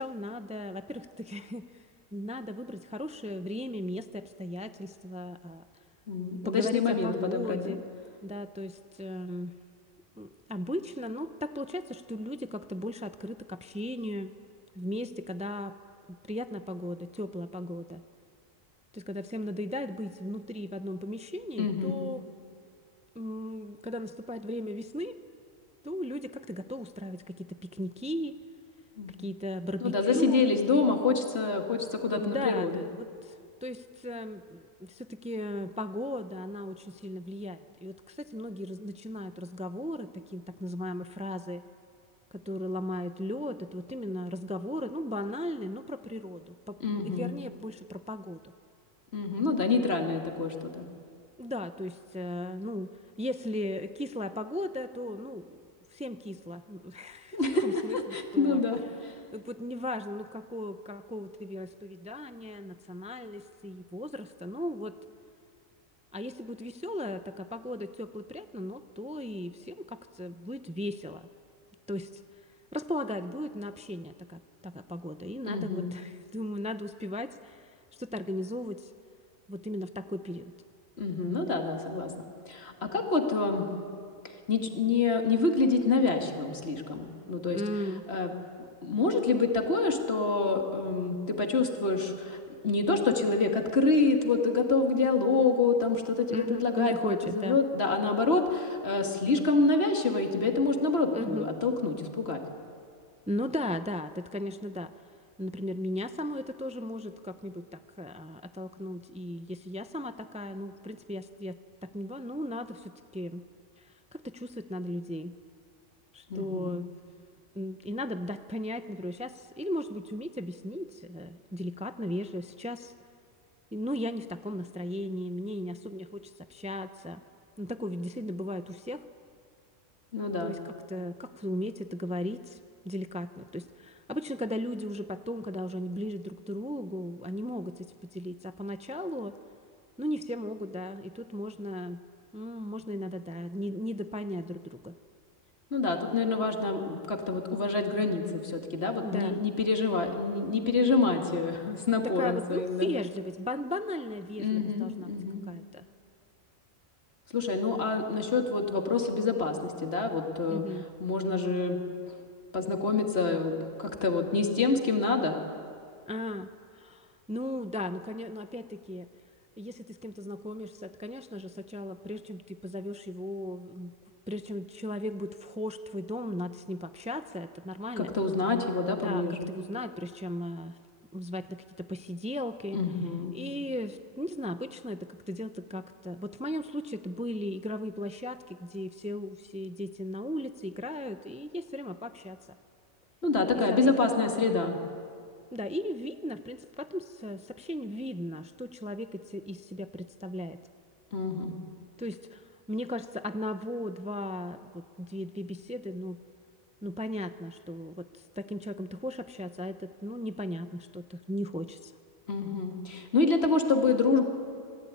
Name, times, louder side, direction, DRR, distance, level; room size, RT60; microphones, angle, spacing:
voice 1, 0.0-1.7 2.1-5.6 6.4-7.8 8.2-9.6 10.2-14.3 14.7-15.7 16.1-18.0 18.9-22.2 23.1-25.2 25.8-28.4 29.2-30.4 32.1-41.6 42.3-48.5 51.4-52.9 53.2-55.6 55.9-58.6 59.3-65.0 66.1-71.3 71.9-72.2 72.7-78.9 79.5-80.5 87.5-88.0 96.3-97.6 101.1-101.5 103.3-104.9 105.4-113.4 113.8-115.3 116.1-116.9 117.5-122.9 123.7-127.2 127.6-129.0 130.4-132.6 132.8-139.3 140.0-142.0 142.3-144.9 149.0-149.4 152.0-155.1 155.5-155.8 160.5-160.9 166.1-166.5 166.7-169.1 169.6-173.9 174.3-178.1 179.0-180.8 181.1-182.8 183.3-192.4 193.5-194.7 195.5-200.6 202.0-206.2 206.8-211.9, left 1 dB, 10° right, 10 dB, 0.5 m, -36 dB
voice 2, 6.1-7.8 21.6-22.0 29.0-29.2 29.8-32.7 46.8-47.3 49.1-50.9 57.3-57.6 57.9-59.1 75.4-75.9 81.0-82.1 82.4-83.7 84.5-87.6 88.1-88.3 88.8-102.4 116.3-116.8 130.1-130.5 145.7-152.9 154.4-155.5 157.3-160.6 161.0-161.8 162.5-165.4 178.0-179.5 182.7-183.4 193.2-194.8 201.1-201.5 212.3-214.2, left 4 dB, 50° left, 4 dB, 2.5 m, -27 dB
26.5 x 18.5 x 9.6 m, 2.3 s
omnidirectional pair, 1.4 m